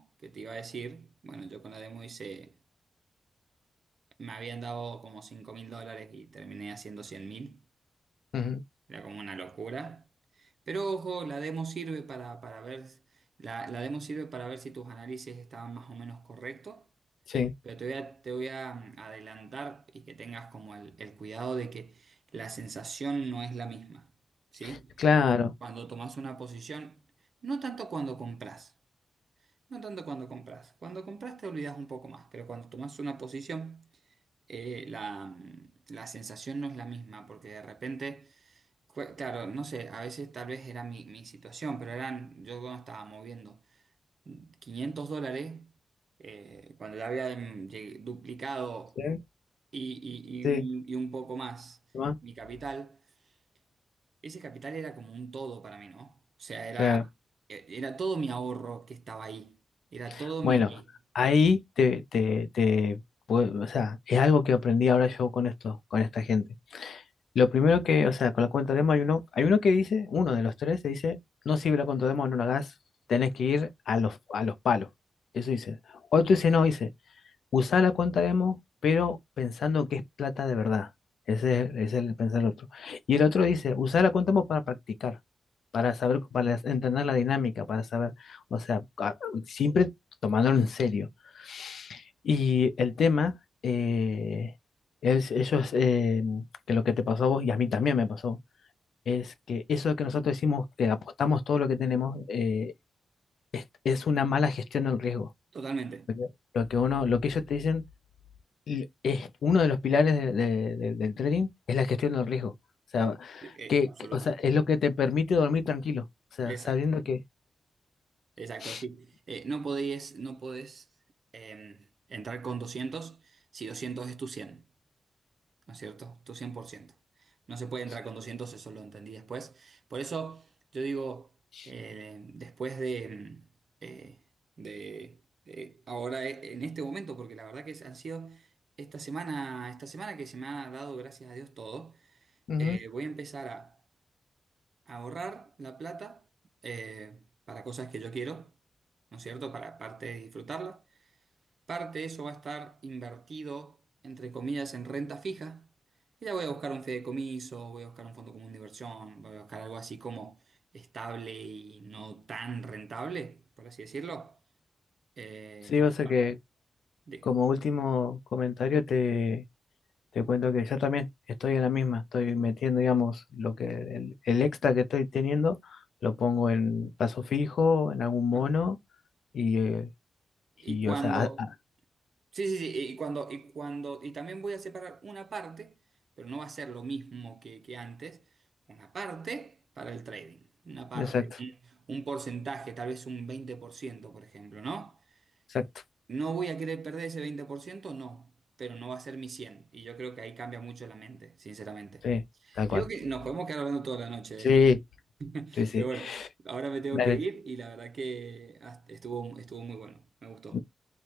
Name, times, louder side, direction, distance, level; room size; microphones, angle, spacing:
voice 1, 0.0-2.6 4.2-7.6 8.9-10.0 10.4-13.0 13.4-16.9 17.6-24.1 24.5-24.9 25.6-27.0 27.4-28.7 29.7-33.9 34.5-38.6 38.9-43.6 44.3-45.7 46.2-49.0 49.7-51.8 52.2-53.0 54.2-56.1 56.4-57.0 57.5-59.6 59.9-60.8 105.5-106.1 113.4-113.7 114.0-114.4 116.4-116.8 118.4-120.9 121.3-124.6 125.7-127.0 127.5-131.3 131.6-133.5 133.8-134.2 134.6-135.2 135.5-138.5 138.8-142.0 142.6-143.8 144.9-146.2 146.6-148.5 149.1-150.8 151.7-153.8 154.0-155.7 156.2-160.4 160.7-164.4 165.2-166.3 167.1-167.3 178.3-178.5 180.6-181.4 182.3-185.8 186.2-188.2 188.7-195.0 196.1-198.3 198.6-202.1 202.5-204.8 205.2-206.2 206.4-210.6, right 4 dB, 65° right, 0.7 m, -39 dB
voice 2, 24.6-25.5 49.0-49.2 50.4-50.6 51.9-52.2 56.8-57.0 60.1-60.7 61.1-63.0 63.3-66.4 66.7-67.0 67.3-71.2 71.5-72.7 73.1-74.9 75.3-75.8 76.1-76.9 77.5-78.6 78.8-80.9 81.3-85.2 85.7-89.9 90.2-91.1 91.3-93.3 93.6-94.5 95.0-98.4 99.1-102.7 103.5-105.3 106.2-106.3 106.5-107.8 108.7-112.5 112.9-116.0 116.4-117.2 118.6-118.8 131.6-131.7 142.5-142.8 165.7-166.4 167.2-169.4 170.1-171.1 171.4-178.8 179.3-179.9 180.7-181.3 190.9-191.2 195.5-195.7 202.0-202.2 202.6-202.8 204.4-204.8 205.6-206.2 206.9-207.2 210.5-210.6, left 5 dB, 80° left, 0.5 m, -26 dB
3.3 x 2.3 x 4.3 m
cardioid pair, 60°, 0 cm